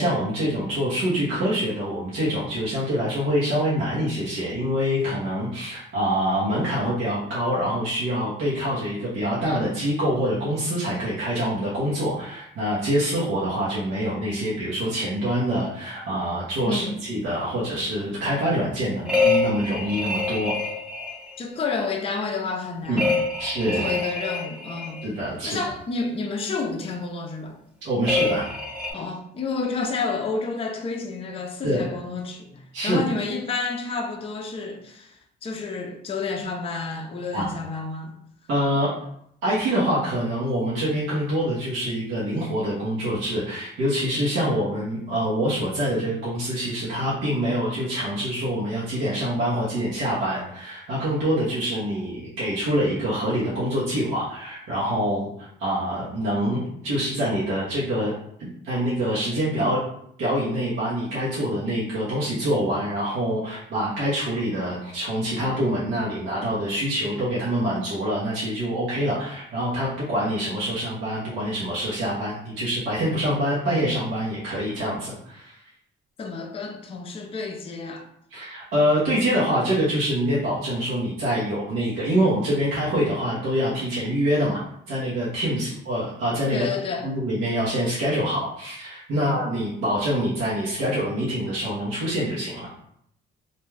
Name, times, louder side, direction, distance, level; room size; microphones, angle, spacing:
voice 1, 0.0-20.6 22.9-23.1 23.4-23.9 25.0-25.6 27.8-28.5 31.6-31.9 32.7-33.0 37.3-37.5 38.5-38.9 39.4-58.1 58.4-59.8 60.2-75.6 78.3-84.6 84.9-86.7 87.0-92.7, equal, 85° right, 0.9 m, -25 dB
voice 2, 16.6-17.0 21.4-23.2 23.7-25.0 25.4-27.6 28.9-38.2 76.2-78.0 86.5-87.1 89.1-89.4, left 4 dB, 30° left, 0.4 m, -30 dB
sound 1, 19.0-21.3 23.0-25.1 28.0-28.9, left 3 dB, 5° right, 0.8 m, -25 dB
2.5 x 2.2 x 3.1 m
cardioid pair, 90°, 20 cm